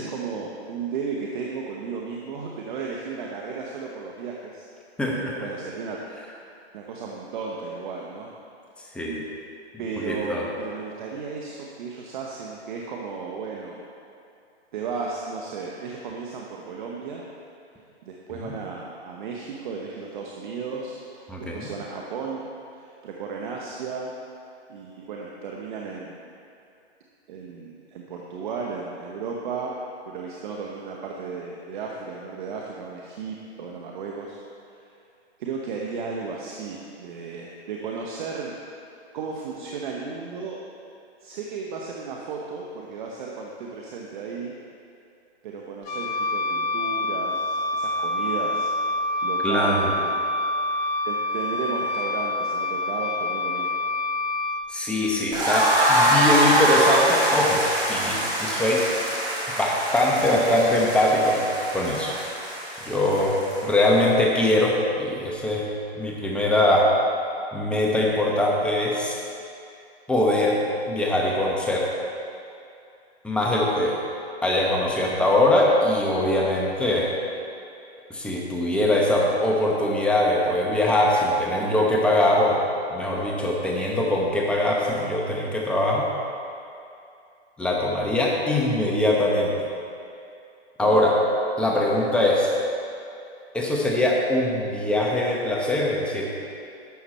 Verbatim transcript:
Es como un debe que tengo conmigo mismo de no haber elegido una carrera solo por los viajes. Bueno, sería una, una cosa muy tonta igual, ¿no? Sí. Pero, pero me gustaría eso que ellos hacen, que es como, bueno, te vas, no sé, ellos comienzan por Colombia, después van a, a México, de México a Estados Unidos, okay. Después van a Japón, recorren Asia y bueno, terminan en, en, en Portugal, en Europa, pero visitando también una parte de, de África, el norte de África, van a Egipto, van a Marruecos. Creo que haría algo así, de, de conocer cómo funciona el mundo. Sé que va a ser una foto, porque va a ser cuando estoy presente ahí, pero conocer ese tipo de culturas, esas comidas locales. Claro. Tendremos restaurantes en otros lados, pero no lo mismo. Sí, sí, está bien interesante. Ojo, y estoy bastante, bastante empático con eso. Yo realmente quiero, y esa es mi primera meta importante, es poder viajar y conocer más de lo que haya conocido hasta ahora, y obviamente si tuviera esa oportunidad de poder viajar sin tener yo que pagar, o mejor dicho, teniendo con qué pagar sin yo tener que trabajar, la tomaría inmediatamente. Ahora, la pregunta es, ¿eso sería un viaje de placer? Es decir,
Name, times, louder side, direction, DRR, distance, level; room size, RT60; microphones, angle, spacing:
voice 1, 0.0-4.7 5.2-6.0 6.7-8.3 9.8-13.8 14.7-17.2 18.0-22.5 22.7-24.1 24.7-26.3 27.3-29.7 30.1-34.4 34.7-34.9 35.4-38.5 39.1-40.6 41.2-44.5 45.4-48.7 49.2-50.2 50.7-53.8 90.8-91.0, right 5 dB, 45° right, -1 dB, 1.1 m, -34 dB
voice 2, 5.0-5.3 8.9-9.2 10.0-10.4 18.4-18.5 21.3-21.7 49.4-49.9 54.7-57.6 57.9-58.8 59.6-61.5 61.7-62.1 62.8-63.4 63.6-65.7 65.9-66.9 67.5-69.2 70.1-70.6 70.9-71.9 73.2-74.0 74.4-77.1 78.1-82.6 82.9-86.1 87.6-89.5 90.8-91.1 91.6-92.5 93.5-96.3, left 1 dB, 5° left, -3 dB, 1.0 m, -22 dB
Wind instrument woodwind instrument, 45.8-54.6, left 2 dB, 40° left, 0.8 m, -27 dB
sound 1, 55.3-64.1, right 1 dB, 10° right, 2.1 m, -24 dB
11.5 x 7.8 x 4.4 m, 2.6 s
hypercardioid pair, 145°, 33 cm